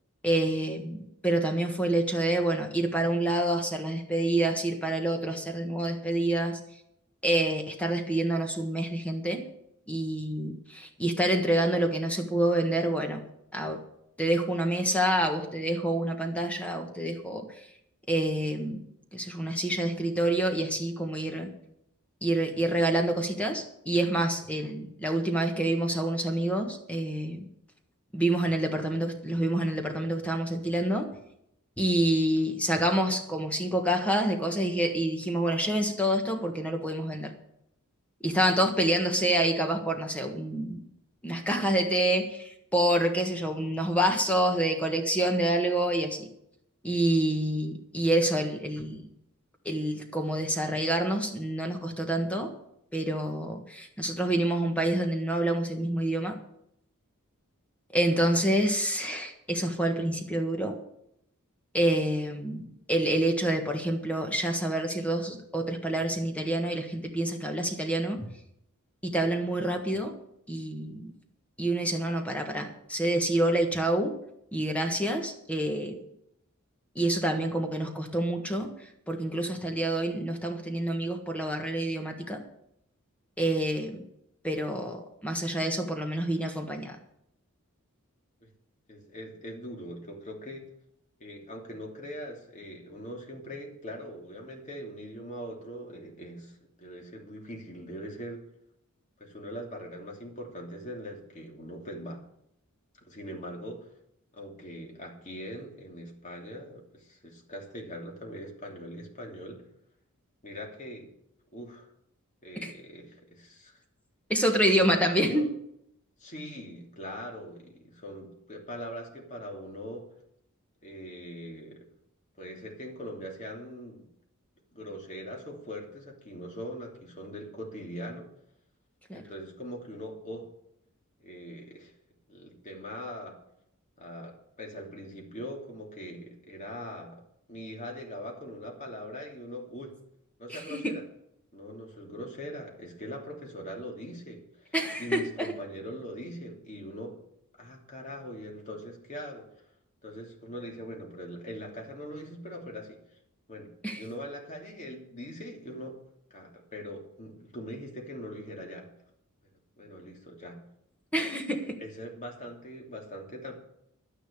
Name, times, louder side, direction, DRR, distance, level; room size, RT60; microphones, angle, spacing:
voice 1, 0.2-6.6 7.2-9.4 9.9-13.2 13.5-13.8 14.2-17.7 18.1-18.8 19.1-21.5 22.2-27.5 28.1-31.1 31.8-37.3 38.2-40.8 41.2-46.3 46.8-49.0 49.6-52.5 52.9-56.4 57.9-60.7 61.7-68.3 69.0-70.1 70.5-71.1 71.6-74.1 74.5-76.0 76.9-78.7 79.1-82.4 83.4-84.0 84.4-87.0 112.6-112.7 114.3-115.5 129.1-129.2 140.5-140.8 144.7-145.5 153.8-154.0 161.1-161.8, right 1 dB, 5° left, 4 dB, 1.4 m, -27 dB
voice 2, 88.9-90.6 91.2-98.4 99.2-102.2 103.0-103.9 104.3-109.6 110.4-111.1 111.5-111.9 112.4-113.8 114.7-115.5 116.2-120.1 120.8-121.9 122.4-124.1 124.7-128.3 129.1-130.5 131.2-131.9 132.3-133.4 134.0-137.2 137.5-139.9 140.4-141.0 141.5-147.2 147.6-149.5 150.0-153.0 153.5-153.7 154.0-156.0 156.3-158.9 159.8-160.6 161.8-163.5, equal, 35° left, 1 dB, 2.9 m, -41 dB
11.5 x 10.5 x 6.9 m, 0.76 s
head